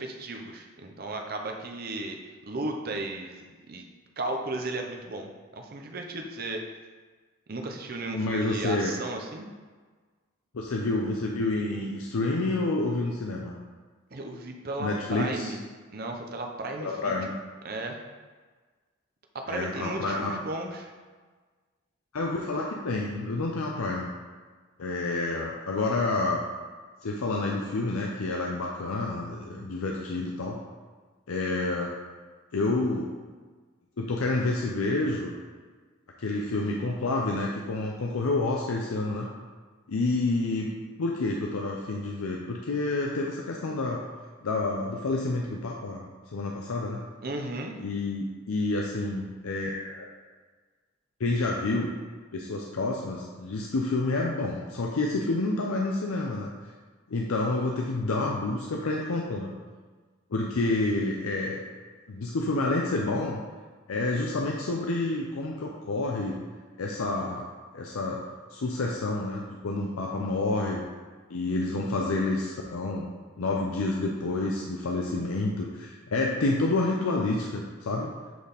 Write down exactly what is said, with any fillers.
competitivos. Então acaba que luta e, e cálculos ele é muito bom. É um filme divertido. Você nunca assistiu nenhum Mas filme você, de ação assim? Você viu, você viu em streaming ou, ou viu no cinema? Eu vi pela Netflix? Prime. Não, foi pela Prime Video. É. A Prime é, tem muitos Prime. filmes bons. Ah, eu ouvi falar que tem. Eu não tenho a Prime. É, agora, você falando aí do filme, né, que ela é bacana, divertido e tal, é, eu, eu tô querendo ver se vejo aquele filme Conclave, né, que con- concorreu ao Oscar esse ano, né? E por que que eu tô a fim de ver? Porque teve essa questão da, da- do falecimento do Papa semana passada, né? Uhum. E, e assim, é, quem já viu, pessoas próximas, diz que o filme é bom. Só que esse filme não tá mais no cinema, né? Então eu vou ter que dar uma busca para encontrar. Porque é, diz que o filme, além de ser bom, é justamente sobre como que ocorre essa, essa sucessão, né? De quando um papa morre e eles vão fazer eleição nove dias depois do falecimento. É, tem toda uma ritualística, sabe?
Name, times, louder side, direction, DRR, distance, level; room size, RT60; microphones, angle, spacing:
voice 1, 0.0-2.2 2.5-3.8 4.2-6.6 7.5-9.5 14.1-15.6 15.9-17.3 17.6-18.0 19.3-20.9 47.2-47.8, right 2 dB, 45° right, 2 dB, 0.6 m, -35 dB
voice 2, 8.1-8.9 10.5-13.5 14.8-15.5 16.8-17.3 19.5-20.3 22.1-24.1 24.8-26.4 27.0-30.6 31.3-31.9 32.5-33.1 34.0-35.3 36.2-39.3 39.9-40.7 41.0-44.0 44.4-46.1 46.3-47.0 47.8-50.1 51.2-51.9 52.3-56.5 57.1-59.5 60.3-61.6 62.1-63.4 63.9-66.4 66.8-67.5 67.7-68.2 68.5-70.9 71.3-73.0 73.4-78.1, left 2 dB, 85° left, 0 dB, 0.6 m, -29 dB
7.7 x 4.1 x 3.5 m, 1.4 s
head